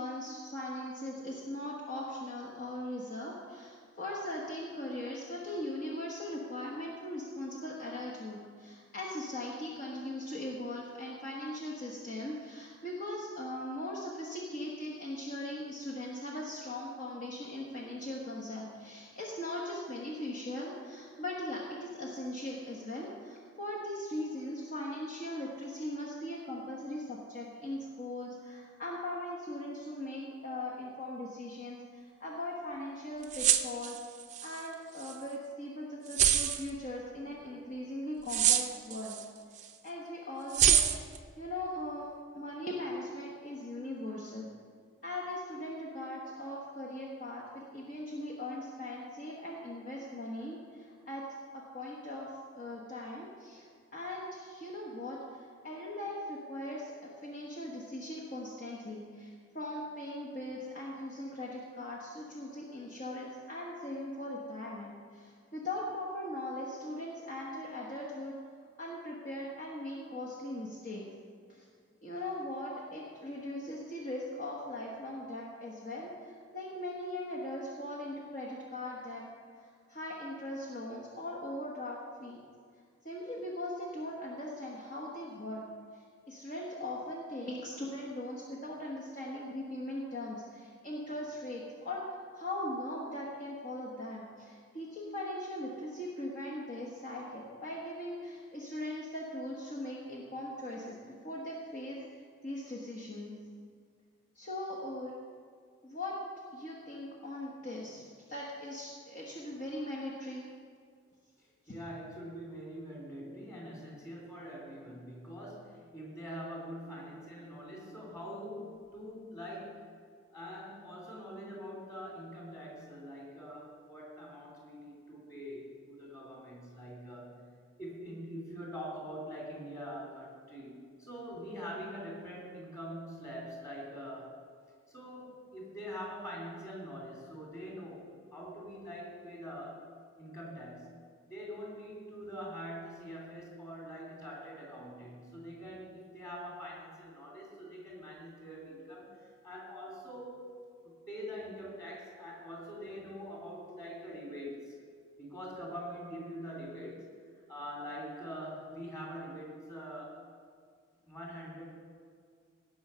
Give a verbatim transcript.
bonds finances is not optional or reserved for certain careers but a universal requirement for responsible adulthood. As society continues to evolve and financial system because uh, more sophisticated, ensuring students have a strong foundation in financial concept is not just beneficial, but yeah, it is essential as well. For these reasons, financial literacy must be a compulsory subject in schools, empowering students to make uh, informed decisions, avoid financial pitfalls, and uh, build stable, successful futures in an increasingly complex world. As we all say, you know, uh, money management is universal. Every student, regardless of career path, will eventually earn, spend, save, and invest money at a point of uh, time. And you know what? Adult life requires a financial decision constantly, from paying bills and using credit cards to choosing insurance and saving for retirement. Without proper knowledge, students enter adulthood unprepared and make costly mistakes. You know what? It reduces the risk of lifelong debt as well. Like many young adults fall into credit card debt, high interest loans, or overdraft fees simply because they don't understand how they work. Students often take student loans without understanding repayment terms, interest rates, or how long debt can follow them. Teaching financial literacy prevents this cycle by giving students the tools to make informed choices before they face these decisions. So, uh, what you think on this? That is, it should be very mandatory. Yeah, it should be very mandatory and essential for everyone, because if they have a good financial knowledge, so how to like, and also knowledge about the income tax, uh, like uh, what amounts we need to pay to the governments, like uh, if in if you talk about like India country, so we having a different income slabs, like uh, so if they have a financial knowledge, so they know how to be like pay the income tax. They don't need to the hire the C F S for like a chartered accountant, so they can, if they have a financial knowledge, so they can manage their income and also pay the income tax. And also they know about like a rebates, because government give you the rebates, uh, like uh, we have a rebates uh, one hundred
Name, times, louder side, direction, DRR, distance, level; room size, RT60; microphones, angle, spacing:
voice 1, 0.0-34.0 34.4-39.1 39.8-40.8 41.4-42.1 42.3-44.5 45.0-51.3 51.5-68.3 68.8-71.0 71.5-71.7 72.0-79.2 79.9-82.4 83.0-85.6 86.3-101.0 101.2-103.4 104.3-105.1 105.8-106.2 106.5-110.4, left 1 dB, 40° left, -4 dB, 1.3 m, -40 dB
sound 1, 33.2-34.6 35.0-35.1 36.1-36.7 38.3-39.2 39.6-39.7 40.5-41.2, right 10 dB, 35° right, 0.5 m, -26 dB
voice 2, 111.4-119.8 120.3-127.4 127.8-134.3 134.9-139.8 140.2-140.9 141.2-150.4 150.8-154.8 155.2-157.1 157.5-160.3 161.0-161.6, equal, 15° left, -3 dB, 3.0 m, -44 dB
17.5 x 6.1 x 5.6 m, 2.1 s
head